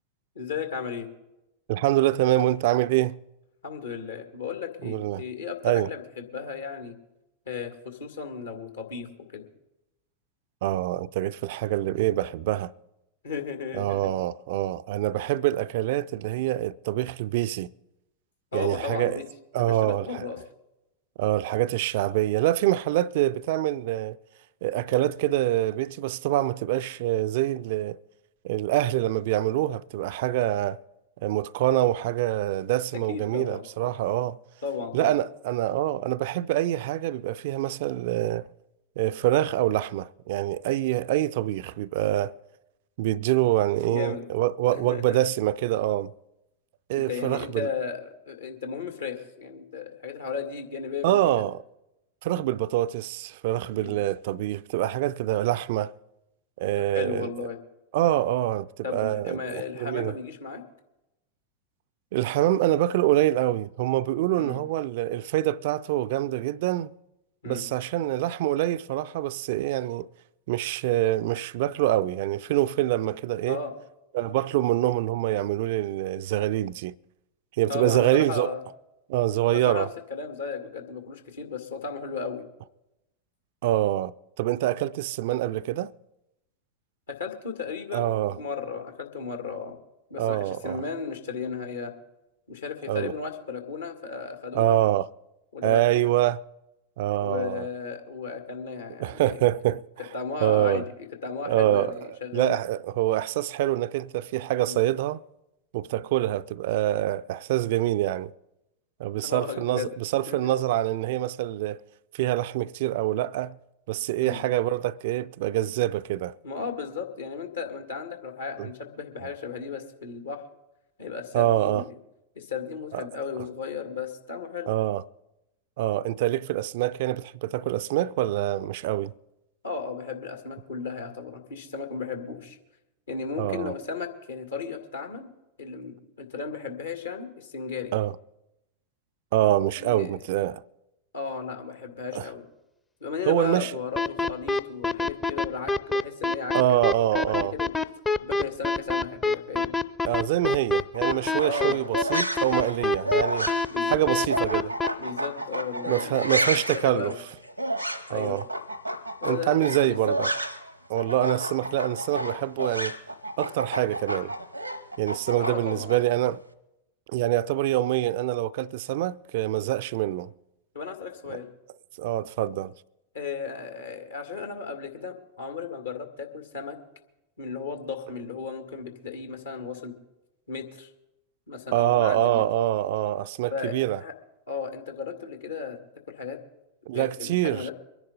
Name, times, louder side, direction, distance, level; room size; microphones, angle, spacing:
voice 1, 0.4-1.1 3.6-6.9 7.5-9.5 13.2-14.1 18.5-19.2 19.7-20.4 33.1-33.7 34.6-35.2 43.9-44.3 44.7-45.2 47.1-48.0 48.3-51.5 53.8-54.0 56.8-57.6 58.8-60.6 64.4-64.6 67.4-67.6 73.5-73.7 77.7-78.6 79.5-82.5 87.1-89.8 90.1-91.9 92.5-94.8 95.5-96.1 97.2-99.4 100.1-102.6 104.6-104.8 109.2-109.9 110.3-110.4 114.2-114.4 116.4-120.4 121.0-121.8 122.4-124.7 129.6-132.6 133.1-135.3 135.6-137.9 139.8-140.1 141.1-142.5 143.0-146.8 147.3-147.7 148.2-149.7 151.4-151.8 153.7-154.0 155.0-157.2 158.1-158.4 159.2-160.2 165.3-165.9 170.7-171.5 173.1-176.8 177.4-179.9 180.5-180.9 181.5-182.4 183.5-184.1 184.5-185.8 186.1-186.4 186.9-187.7, left 5 dB, 70° left, 2.0 m, -35 dB
voice 2, 1.7-3.2 4.8-5.2 5.6-5.9 10.6-12.7 13.7-17.7 18.5-19.2 19.5-20.3 21.2-24.2 24.6-28.0 28.4-30.8 31.2-34.4 34.9-38.5 39.0-42.3 43.0-46.1 46.9-47.7 51.0-51.6 52.2-55.9 56.6-57.3 57.9-60.1 62.1-66.9 67.5-70.1 70.5-73.6 74.1-76.9 77.6-78.5 79.1-79.9 83.6-85.9 87.9-88.4 90.2-90.8 92.9-93.1 94.5-95.1 95.6-96.4 97.0-97.6 99.0-99.8 100.4-100.8 101.5-105.2 105.7-108.3 109.0-111.8 112.1-113.6 113.9-116.3 118.6-118.7 121.3-121.8 122.9-123.1 124.7-125.0 125.8-129.1 133.4-133.7 137.9-138.1 139.3-140.6 142.1-142.3 143.3-143.7 146.5-147.5 150.1-153.5 153.9-154.7 155.9-157.2 158.1-158.5 159.2-160.3 160.9-163.0 163.4-164.3 165.0-166.4 167.1-170.3 171.3-171.4 172.0-172.7 181.7-184.0 186.9-187.7, right 14 dB, 50° right, 0.4 m, -25 dB
sound 1, 144.0-154.9, left 3 dB, 15° left, 0.6 m, -25 dB
sound 2, 150.9-160.7 161.0-166.0, right 1 dB, 90° right, 0.9 m, -31 dB
24.0 x 10.5 x 4.0 m
figure-of-eight pair, 90°, 0 cm